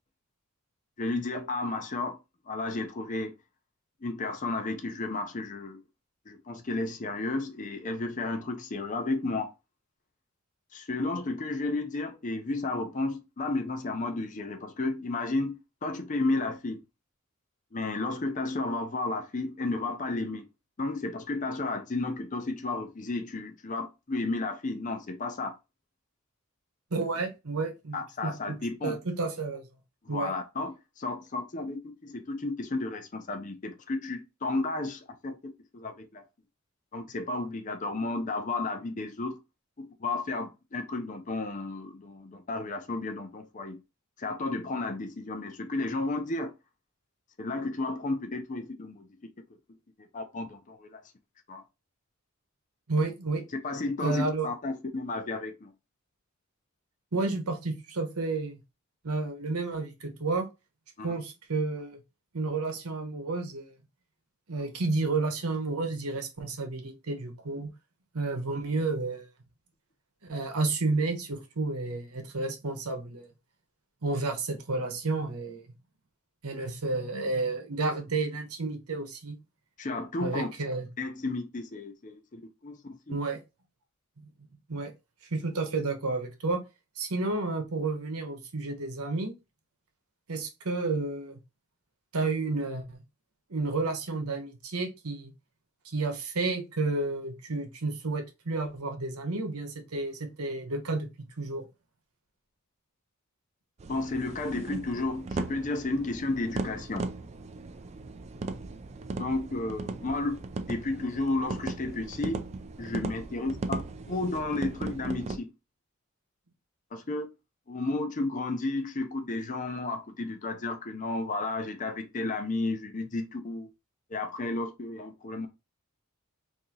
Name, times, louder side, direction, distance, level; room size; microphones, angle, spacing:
voice 1, 1.0-2.2 2.5-3.3 4.0-5.8 6.3-9.5 10.7-16.8 17.7-20.5 20.8-25.5 27.9-29.0 30.1-35.4 35.7-36.2 36.9-39.4 39.8-43.8 44.2-46.5 47.4-49.1 50.0-51.0 51.5-51.6 53.6-55.7 61.0-61.2 79.8-80.5 81.0-82.8 103.9-107.1 109.2-110.4 110.7-112.4 112.8-113.8 114.1-115.5 116.9-117.3 117.7-123.7 124.1-125.5, left 2 dB, 35° left, 0.6 m, -32 dB
voice 2, 26.9-29.7 30.1-30.3 52.9-53.4 54.0-54.5 57.1-58.6 59.0-60.5 61.0-62.0 62.3-63.7 64.5-67.7 68.1-69.3 70.2-73.3 74.0-75.6 76.4-79.4 80.2-80.9 83.1-83.4 84.2-84.3 84.7-84.9 85.3-86.6 87.0-89.3 90.3-91.4 92.1-93.0 93.5-95.3 95.8-101.6, right 3 dB, 90° right, 0.9 m, -31 dB
sound 1, 103.8-115.4, right 3 dB, 30° right, 0.3 m, -37 dB
2.9 x 2.7 x 3.7 m
head